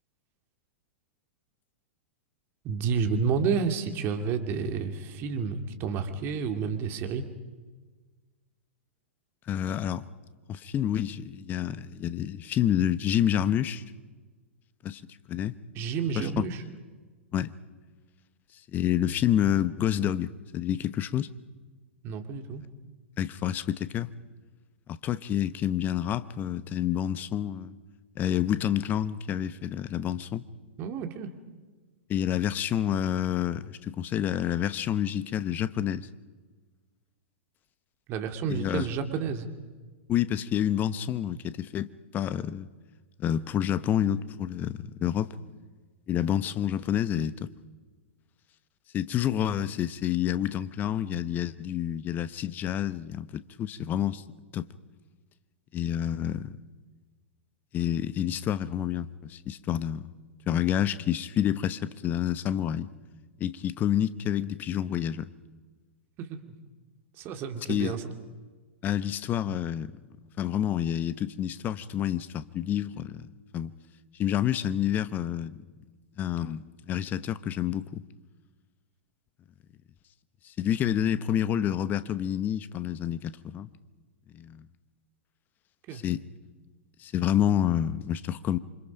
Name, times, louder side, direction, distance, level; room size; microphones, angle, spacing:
voice 1, 2.6-7.2 15.7-16.6 22.0-22.6 30.8-31.3 38.1-39.5 66.2-66.4 67.1-68.1 85.9-86.0, right 5 dB, 35° right, 2.3 m, -30 dB
voice 2, 9.5-10.0 10.5-13.8 14.8-15.0 15.3-15.5 16.1-16.5 17.3-17.5 18.7-21.3 23.2-24.1 24.9-27.8 28.2-30.4 32.1-36.1 38.5-38.9 40.1-42.7 43.2-45.3 46.1-47.5 48.9-54.2 54.5-54.7 55.7-56.5 57.7-60.1 60.5-62.9 63.4-65.3 67.7-67.9 68.8-70.0 70.4-73.3 73.5-73.7 74.2-75.6 76.2-78.0 80.4-83.7 84.3-84.7 85.9-86.2 87.0-88.6, left 10 dB, 25° left, 0.9 m, -28 dB
27.5 x 25.0 x 5.2 m
figure-of-eight pair, 100°, 7 cm